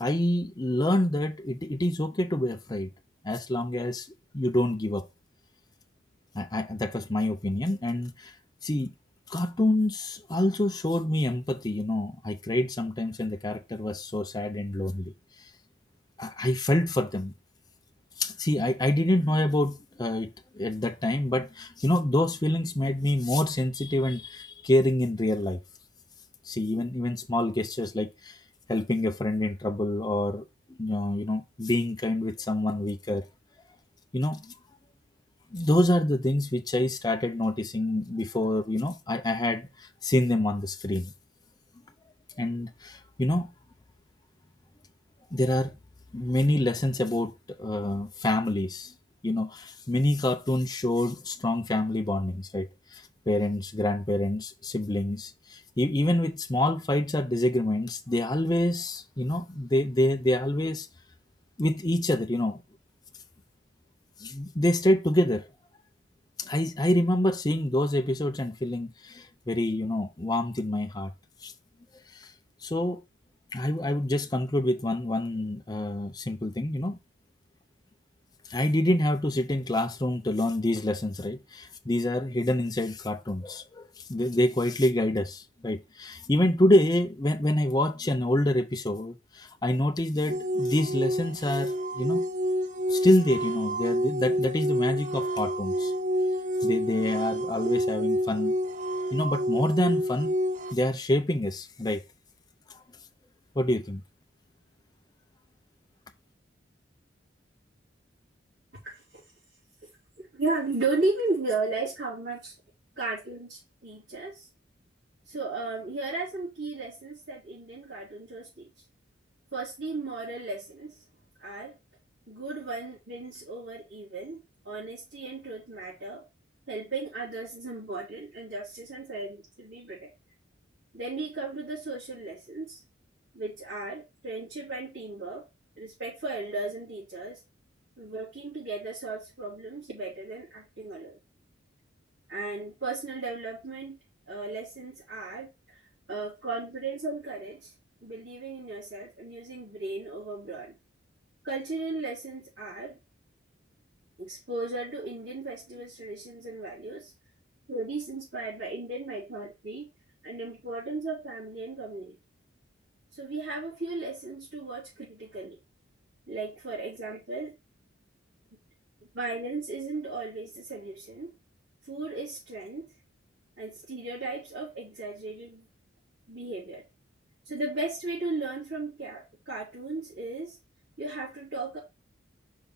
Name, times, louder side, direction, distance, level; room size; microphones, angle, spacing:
voice 1, 0.0-2.9 3.2-4.1 4.3-5.1 6.3-8.3 8.6-8.9 9.3-15.1 16.2-17.3 18.2-20.3 20.5-25.6 26.5-28.4 28.7-30.5 30.8-33.2 34.1-34.5 35.5-41.1 42.4-43.5 45.3-45.8 46.1-47.3 47.6-48.9 49.2-60.9 61.6-62.6 64.2-65.5 66.4-71.1 71.4-71.5 72.1-72.3 72.6-73.0 73.5-77.0 78.5-92.2 92.9-95.9 96.6-98.5 99.1-100.3 100.7-102.0 103.6-104.0, left 1 dB, 20° left, 0.5 m, -27 dB
sound 1, 90.3-100.7, equal, 40° right, 0.5 m, -28 dB
voice 2, 108.8-109.2 110.2-112.5 113.0-114.5 115.3-118.7 119.5-121.0 121.4-121.7 122.3-126.2 126.7-130.1 130.9-132.8 133.3-135.4 135.8-137.4 138.0-141.2 142.3-144.0 144.3-145.8 146.1-147.7 148.0-150.7 151.4-153.0 154.2-157.1 157.7-159.9 160.2-162.2 163.1-165.6 166.3-167.5 169.1-171.3 171.8-172.9 173.6-175.7 176.3-176.8 177.5-180.6 181.0-181.8, right 3 dB, 65° right, 3.9 m, -35 dB
5.5 x 4.3 x 5.5 m
head